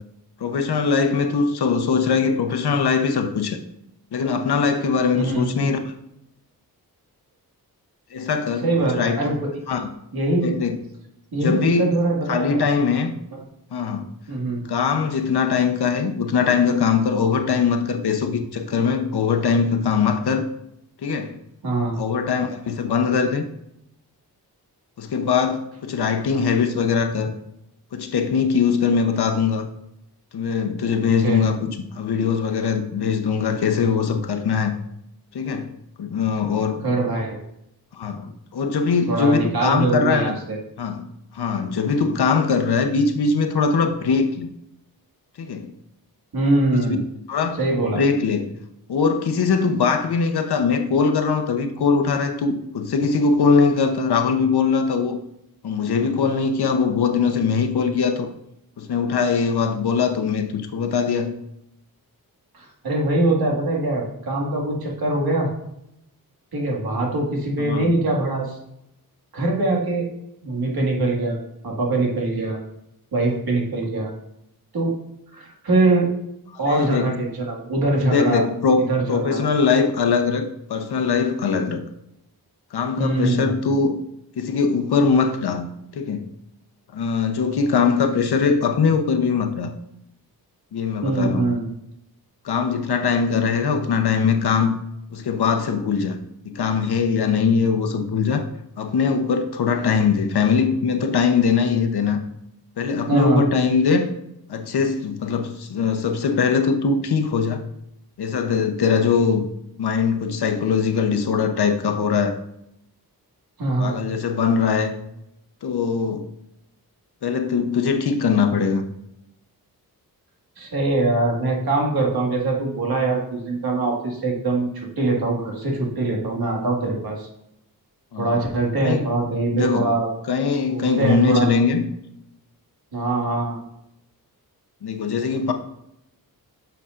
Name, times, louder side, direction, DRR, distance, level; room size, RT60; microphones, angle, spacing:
voice 1, 0.4-3.6 4.1-5.8 8.1-9.3 9.7-9.9 10.4-10.8 11.4-11.9 12.3-13.1 13.7-14.1 14.7-20.5 21.0-21.4 22.0-23.4 25.0-27.3 27.9-29.7 30.3-34.7 35.3-35.7 36.0-36.8 37.9-40.4 40.8-44.5 45.4-45.7 46.7-47.0 47.3-47.6 47.8-48.6 48.9-55.2 55.6-58.3 58.8-61.3 67.6-67.9 76.6-77.2 78.0-81.8 82.7-84.0 84.4-86.3 86.9-89.7 90.7-91.5 92.4-94.8 95.1-96.2 96.4-98.4 98.8-102.2 102.8-104.1 104.5-107.6 108.2-109.4 109.8-112.4 113.8-114.9 115.6-116.3 117.2-118.8 128.1-128.4 128.8-129.1 129.5-129.9 130.3-131.8 134.8-135.5, left 5 dB, 85° left, 6 dB, 0.9 m, -21 dB
voice 2, 5.1-5.5 8.6-9.5 10.1-10.5 11.3-12.6 13.3-13.4 14.3-14.6 21.6-22.0 31.2-31.5 36.8-37.4 39.1-40.6 46.3-47.0 47.6-48.0 62.5-65.5 66.5-68.6 69.3-70.1 70.4-71.4 71.6-72.6 73.1-74.1 74.7-75.0 75.3-76.1 76.6-78.5 78.9-79.5 83.0-83.6 91.0-91.7 103.1-103.5 113.6-114.0 120.6-127.3 128.2-130.1 130.7-131.5 132.9-133.6, right 2 dB, 70° right, -1 dB, 2.0 m, -22 dB
10.0 x 6.8 x 2.5 m, 0.81 s
wide cardioid pair, 140°, 38 cm